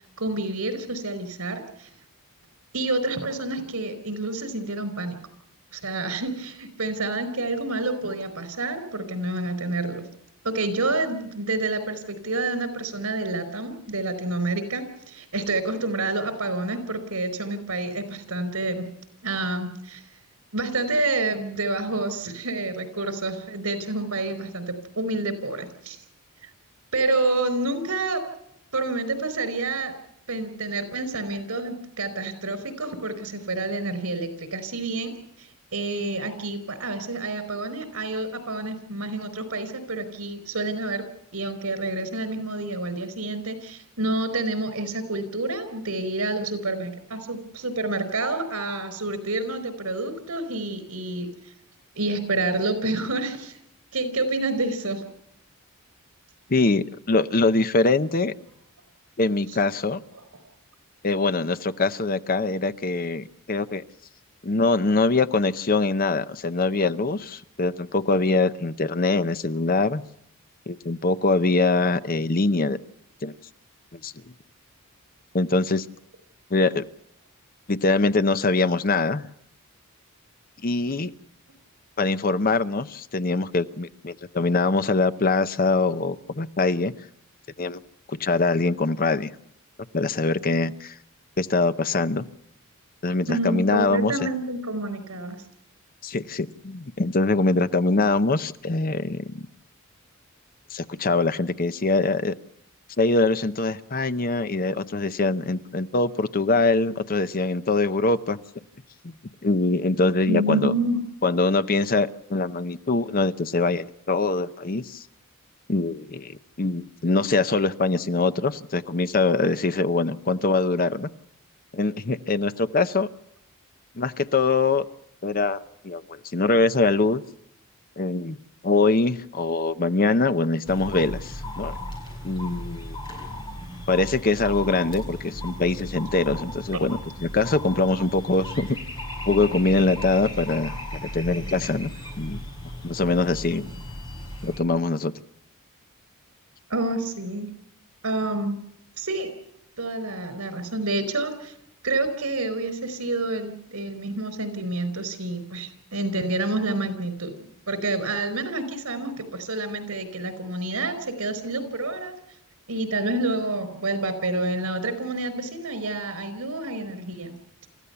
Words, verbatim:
convivir, socializar, y otras personas que incluso sintieron pánico. O sea, pensaban que algo malo podía pasar porque no iban a tenerlo. Ok, yo desde la perspectiva de una persona de LATAM, de Latinoamérica, estoy acostumbrada a los apagones porque de hecho mi país es bastante, uh, bastante de, de bajos eh, recursos. De hecho es un país bastante humilde, pobre. Pero nunca por mi mente pasaría tener pensamientos catastróficos porque se fuera la energía eléctrica. Si bien eh, aquí a veces hay apagones, hay apagones más en otros países, pero aquí suelen haber, y aunque regresen al mismo día o al día siguiente, no tenemos esa cultura de ir a los supermerc- a su supermercados a surtirnos de productos y, y, y esperar lo peor. ¿Qué, qué opinas de eso? Sí, lo, lo diferente en mi caso, eh, bueno, en nuestro caso de acá era que creo que no, no había conexión en nada, o sea, no había luz, pero tampoco había internet en el celular, y tampoco había eh, línea de teléfono. Entonces, eh, literalmente no sabíamos nada, y para informarnos teníamos que, mientras caminábamos a la plaza o por la calle, teníamos que escuchar a alguien con radio, ¿no? Para saber qué, qué estaba pasando. Entonces, mientras mm, caminábamos... Eh, comunicadas. Sí, sí. Entonces, mientras caminábamos, eh, se escuchaba la gente que decía, eh, se ha ido la luz en toda España, y de, otros decían en, en todo Portugal, otros decían en toda Europa. Y entonces ya cuando, cuando uno piensa en la magnitud, ¿no?, de que se vaya en todo el país, y, y no sea solo España sino otros, entonces comienza a decirse, bueno, ¿cuánto va a durar, no? En, en nuestro caso, más que todo era, digamos, bueno, si no regresa la luz eh, hoy o mañana, bueno, necesitamos velas, ¿no? Y parece que es algo grande porque son países enteros, entonces bueno, pues si acaso compramos un poco, un poco de comida enlatada para, para tener en casa, ¿no? Y más o menos así lo tomamos nosotros. Oh, sí. Um, sí, toda la, la razón. De hecho, creo que hubiese sido el, el mismo sentimiento si pues, entendiéramos la magnitud. Porque al menos aquí sabemos que pues solamente de que la comunidad se quedó sin luz por horas y tal vez luego vuelva, pero en la otra comunidad vecina ya hay luz, hay energía.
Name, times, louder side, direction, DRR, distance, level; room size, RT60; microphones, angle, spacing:
voice 1, 0.2-1.9 2.7-5.2 5.7-10.0 10.4-18.8 19.2-20.0 20.5-26.0 26.9-28.2 28.7-29.9 30.3-35.1 35.4-41.0 41.3-51.3 52.0-53.6 53.9-55.0 59.5-59.6 93.3-95.4 110.3-111.0 146.7-147.5 148.0-148.6 149.0-149.3 149.8-151.5 151.8-157.3 157.7-162.1 162.7-167.3, right 2 dB, 85° right, 12 dB, 4.6 m, -28 dB
voice 2, 56.5-58.3 59.2-60.0 61.0-63.8 64.4-70.0 70.7-72.8 73.2-73.3 73.9-74.1 75.3-75.9 76.5-76.8 77.7-79.3 80.6-81.1 82.0-86.9 87.6-87.8 88.1-89.3 89.9-90.9 91.4-92.2 93.0-94.3 96.0-99.4 100.7-102.3 103.0-108.4 109.0-109.1 109.4-110.7 111.2-115.0 115.7-121.1 121.7-123.1 124.0-124.8 125.2-127.2 128.0-128.4 128.6-131.7 132.2-133.0 133.9-138.7 139.3-141.9 142.2-142.4 142.8-143.6 144.4-145.1, left 3 dB, 40° left, 13 dB, 0.7 m, -23 dB
sound 1, 130.7-144.6, left 1 dB, 20° left, 6.4 m, -36 dB
28.0 x 14.5 x 6.9 m, 0.74 s
head